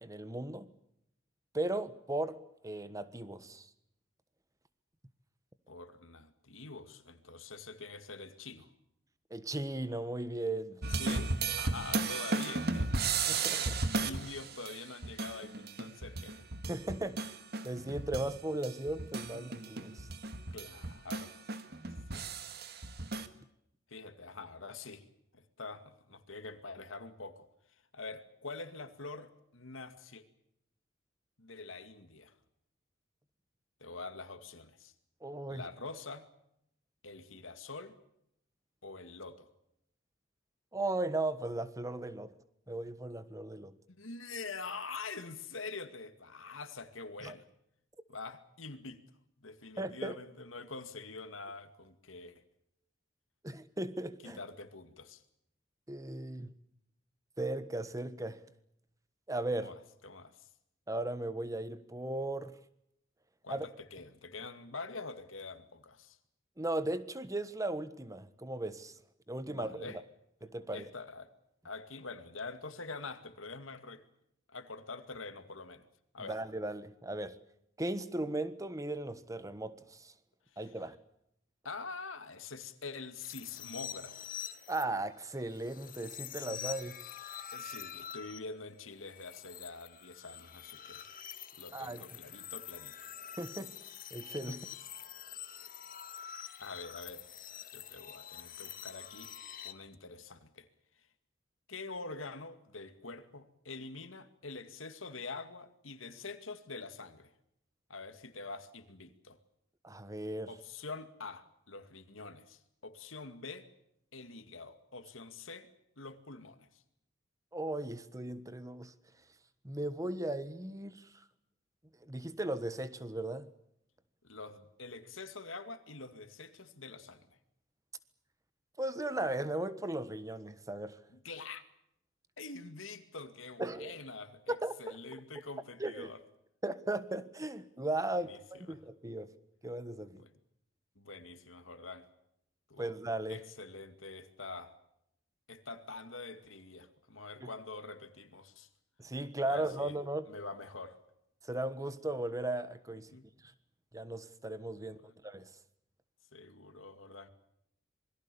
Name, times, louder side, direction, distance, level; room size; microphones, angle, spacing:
voice 1, 0.0-0.7 1.5-2.4 2.6-3.7 9.3-10.8 11.1-11.2 13.3-13.8 16.7-17.3 17.6-20.1 35.2-35.6 40.7-42.3 42.7-43.7 47.2-47.3 49.8-50.1 53.4-54.4 55.9-56.5 57.4-58.4 59.3-59.7 60.9-62.5 63.5-63.6 66.6-68.9 69.3-69.9 70.4-70.9 76.3-77.4 77.8-80.1 80.6-80.9 84.7-87.0 91.7-92.0 93.4-93.8 94.1-94.6 109.8-110.5 117.5-118.9 119.6-121.1 122.1-123.5 128.8-131.0 133.6-133.9 134.5-134.8 135.8-136.1 136.6-139.3 139.6-140.2 142.8-143.4 147.4-147.5 149.0-150.3 151.5-153.1 153.9-155.5, right 2 dB, 15° right, 1.4 m, -37 dB
voice 2, 5.7-8.7 10.9-12.9 13.3-13.7 14.0-16.5 19.3-19.5 20.5-21.4 22.1-22.3 23.9-25.0 25.3-27.5 27.9-30.2 31.4-32.3 33.8-34.9 35.5-36.3 37.0-38.0 38.8-39.5 43.9-47.4 48.1-49.0 49.4-52.4 54.2-55.2 59.5-60.5 63.4-66.2 69.4-70.0 70.7-71.3 71.6-74.0 74.5-75.8 76.1-76.4 80.5-80.8 81.6-84.3 86.8-86.9 87.5-91.1 91.6-93.1 94.5-94.6 96.6-97.3 97.7-99.3 99.6-100.7 101.7-107.3 107.9-109.4 110.5-113.7 114.1-115.7 116.0-116.8 124.2-127.3 131.1-131.6 132.4-136.2 138.2-138.8 140.2-140.3 141.0-142.1 142.7-142.9 143.3-144.7 145.5-148.7 149.5-149.9 150.3-151.0 153.1-153.3 155.0-155.1 156.3-157.3, left 3 dB, 90° left, 2.3 m, -45 dB
sound 1, 10.8-18.3 18.6-23.3, right 3 dB, 55° right, 1.9 m, -35 dB
wierd sound, 83.2-99.7, left 9 dB, 45° left, 1.7 m, -46 dB
27.0 x 22.0 x 7.0 m
head